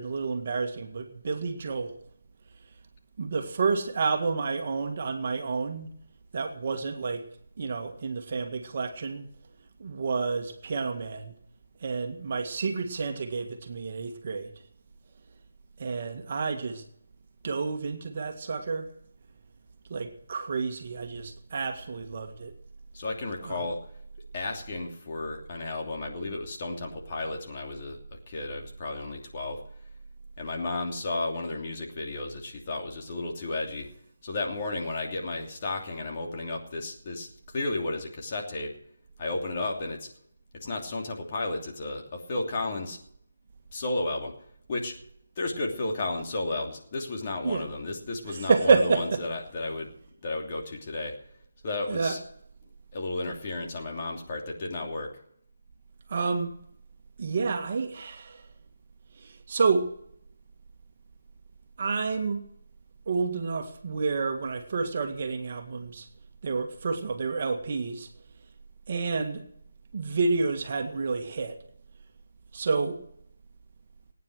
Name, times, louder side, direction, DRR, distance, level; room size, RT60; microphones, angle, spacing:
voice 1, 0.0-2.0 3.2-5.9 6.3-7.3 7.6-9.3 9.8-11.3 11.8-14.5 15.8-16.8 17.4-18.9 19.9-22.5 23.5-23.7 47.4-47.7 48.3-49.2 51.9-52.2 56.1-56.6 57.2-58.4 59.2-59.9 61.8-62.4 63.1-66.1 66.4-68.1 68.9-69.4 69.9-71.6 72.5-73.0, right 4 dB, 45° right, 5 dB, 1.8 m, -29 dB
voice 2, 22.9-23.8 24.3-28.0 28.3-29.6 30.4-33.9 34.2-37.3 37.5-38.7 39.2-40.1 40.5-43.0 43.7-44.3 44.7-44.9 45.4-49.9 50.2-51.1 51.6-52.2 52.9-55.1, left 2 dB, 35° left, 0 dB, 2.9 m, -33 dB
19.0 x 9.5 x 6.2 m, 0.69 s
figure-of-eight pair, 165°, 0 cm